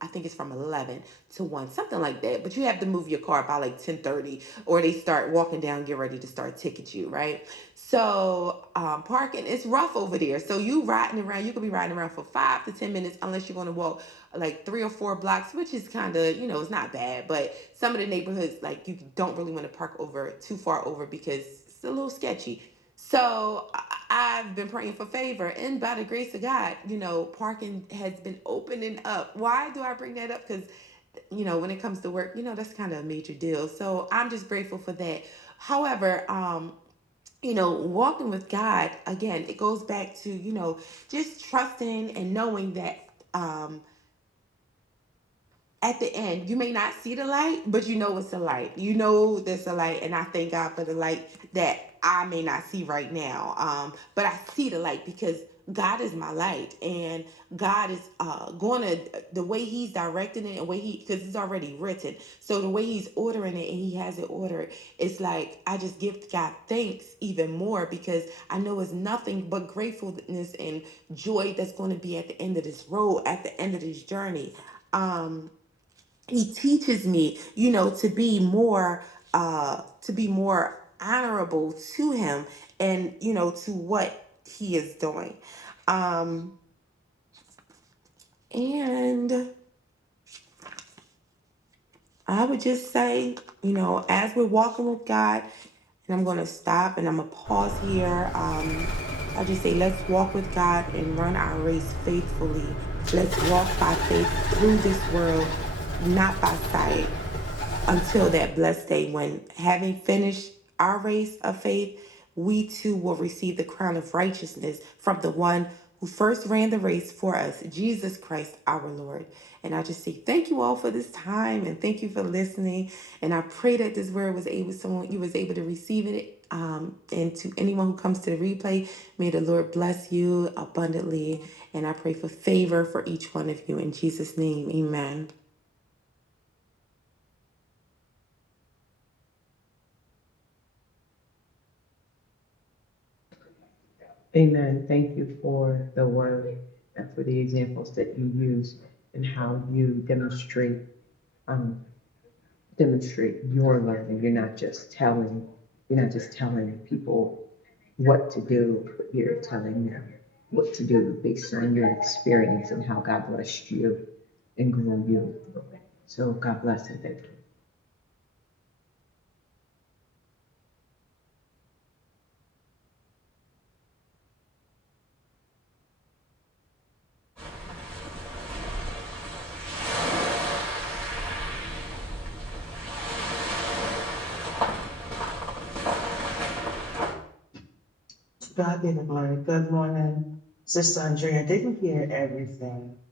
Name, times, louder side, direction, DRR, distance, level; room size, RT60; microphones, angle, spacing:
voice 1, 0.0-21.4 21.8-22.7 23.0-31.0 31.3-36.7 37.4-43.0 43.3-43.8 45.8-55.4 55.7-75.5 76.3-80.7 81.0-84.1 84.5-86.5 88.5-89.5 90.3-90.7 92.3-93.4 93.6-95.7 96.1-98.9 99.3-102.7 103.1-105.7 106.0-107.3 107.9-110.5 110.8-126.2 126.5-135.3, right 2 dB, 15° right, 8 dB, 0.3 m, -28 dB
Bird, 97.5-108.5, equal, 85° left, 3.1 m, -29 dB
voice 2, 144.0-146.6 147.0-148.7 149.1-150.8 151.5-151.7 152.8-155.5 155.9-157.3 158.0-160.2 160.5-164.0 164.6-165.6 166.2-167.2, left 2 dB, 55° left, 7 dB, 0.6 m, -25 dB
sound 1, 177.4-187.1, equal, 5° left, 3.5 m, -31 dB
voice 3, 188.6-190.2 190.7-192.9, left 1 dB, 20° left, -1 dB, 1.5 m, -26 dB
15.5 x 6.4 x 3.3 m, 0.65 s
head